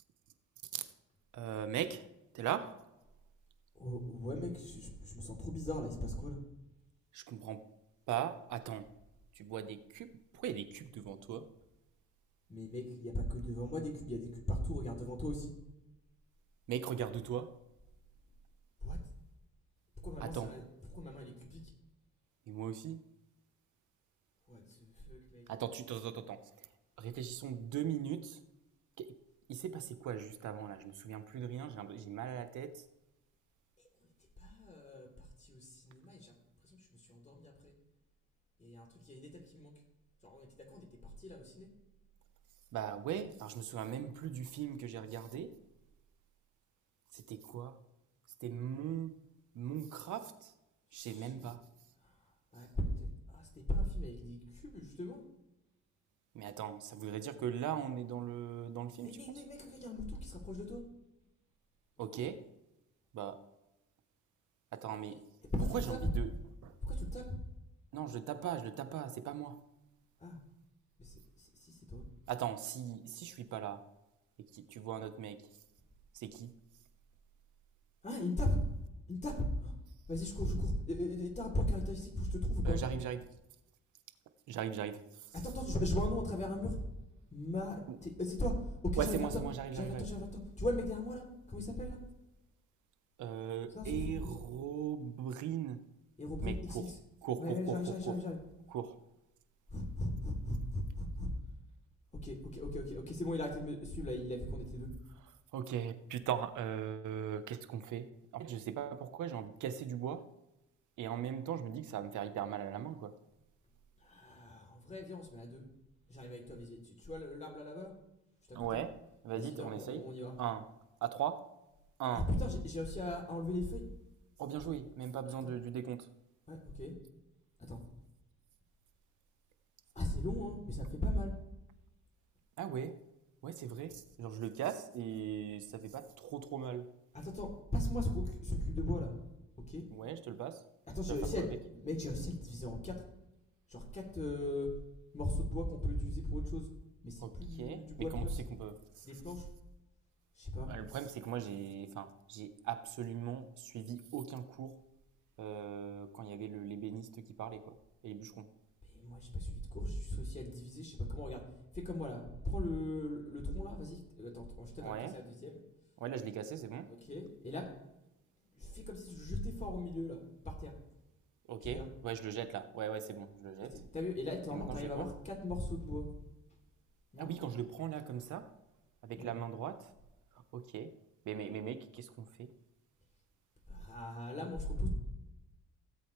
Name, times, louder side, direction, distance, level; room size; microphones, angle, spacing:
voice 1, 1.3-2.1 2.3-2.8 7.1-7.7 8.1-8.9 9.3-11.5 16.7-17.6 20.2-20.6 22.5-23.0 25.5-26.7 27.0-28.4 29.0-29.1 29.5-32.8 42.7-45.6 47.1-47.8 48.4-49.2 49.5-50.5 50.9-51.6 56.3-59.4 62.0-62.4 63.1-63.4 64.7-65.2 65.7-66.3 66.6-66.8 67.9-69.6 72.3-73.9 74.5-75.5 76.1-76.5 82.6-83.2 84.5-85.3 87.9-88.0 89.0-90.0 93.2-95.8 96.4-96.9 97.2-98.2 98.7-99.0 105.5-110.2 111.0-113.2 118.5-119.0 119.2-120.0 120.4-120.7 121.0-121.5 122.0-122.3 124.4-126.1 132.6-133.1 133.4-136.9 139.9-140.7 141.1-141.5 147.2-148.3 148.6-149.1 150.6-154.7 155.4-157.8 158.0-158.5 164.8-165.2 166.0-166.9 171.5-173.8 174.5-175.1 177.2-178.5 179.0-179.9 180.5-180.9 181.2-182.5, right 9 dB, 80° right, 1.0 m, -40 dB
voice 2, 3.7-6.4 12.5-15.6 18.8-19.0 20.0-20.6 20.9-21.7 24.5-25.5 34.4-36.3 36.6-37.8 38.6-39.8 40.2-41.7 50.9-51.5 52.0-52.1 52.5-55.2 59.0-60.8 62.2-62.3 65.5-66.1 66.8-67.4 70.2-70.4 71.0-72.0 78.0-78.6 79.1-79.7 80.1-82.8 85.3-86.8 87.3-89.4 89.7-92.0 93.7-94.3 96.2-97.0 97.4-98.4 99.7-101.3 102.1-104.9 114.0-115.7 116.1-117.9 118.5-118.8 119.3-120.3 122.1-123.9 124.6-124.7 125.4-125.5 126.5-127.0 127.6-127.8 129.9-131.4 137.1-139.1 139.7-139.9 140.9-141.5 141.8-143.0 143.7-144.7 145.1-146.7 147.0-148.3 149.0-149.5 150.3-150.7 158.9-161.5 161.7-165.6 166.9-167.7 168.5-170.8 171.6-171.9 173.7-176.1 177.1-177.3 179.2-179.3 183.7-184.9, left 1 dB, 25° left, 3.2 m, -38 dB
17.0 x 7.9 x 3.2 m
cardioid pair, 90°, 30 cm